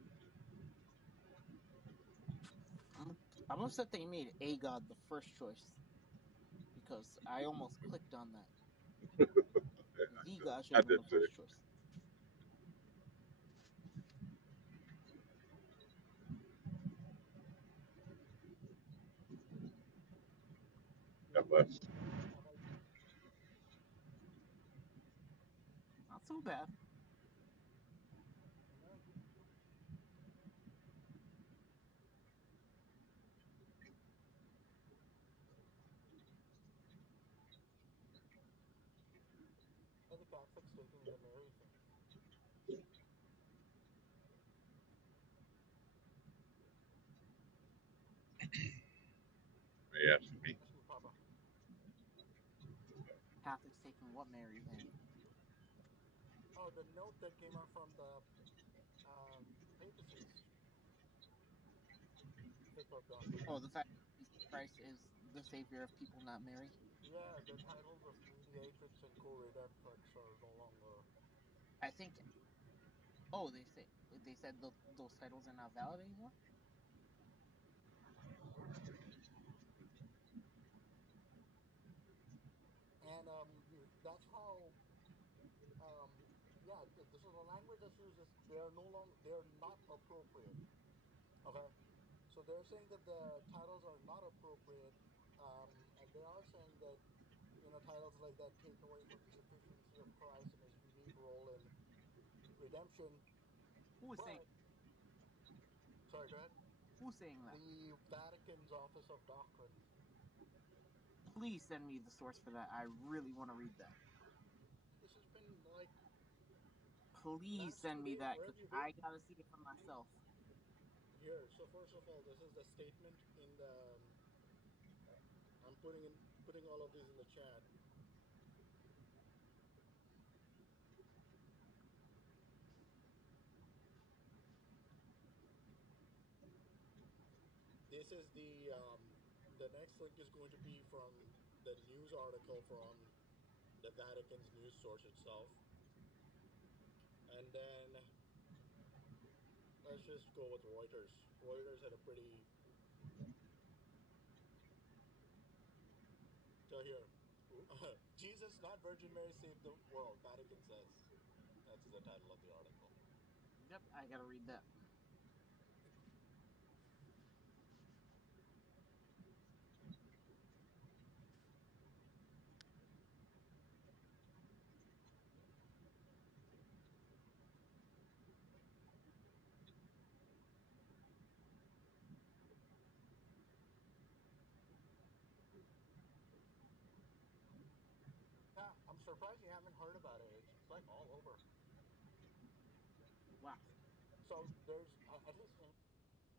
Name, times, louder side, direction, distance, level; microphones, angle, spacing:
voice 1, 2.8-3.2 3.5-5.7 6.9-8.5 10.1-11.6 13.6-13.7 26.1-26.7 53.4-54.9 63.5-63.8 64.2-66.8 71.8-72.2 73.3-73.9 74.1-76.3 104.0-104.4 107.0-107.6 111.3-113.9 117.1-118.4 118.7-119.2 119.5-120.1 163.6-164.6 193.4-193.6, equal, ahead, 1.8 m, -51 dB
voice 2, 9.2-9.6 10.0-10.2 10.7-11.3 16.3-16.4 16.8-16.9 19.5-19.7 21.3-22.3 42.7-42.8 48.4-48.8 49.9-50.5 78.6-79.0, right 5 dB, 70° right, 0.6 m, -35 dB
voice 3, 21.3-22.8 28.7-29.1 40.1-41.7 50.6-51.2 56.5-58.3 59.0-60.5 62.8-63.5 67.0-71.1 83.0-84.8 85.8-90.6 91.4-91.7 92.3-94.9 95.4-97.0 97.6-101.7 102.6-103.2 104.0-104.5 106.1-106.5 107.3-109.8 114.9-115.9 117.5-119.0 121.2-124.2 125.6-126.2 126.5-127.7 137.9-143.2 143.8-145.5 147.3-148.1 149.8-152.5 156.7-157.1 157.5-161.1 161.7-162.9 188.6-191.4 194.2-195.7, right 2 dB, 30° right, 5.5 m, -58 dB
head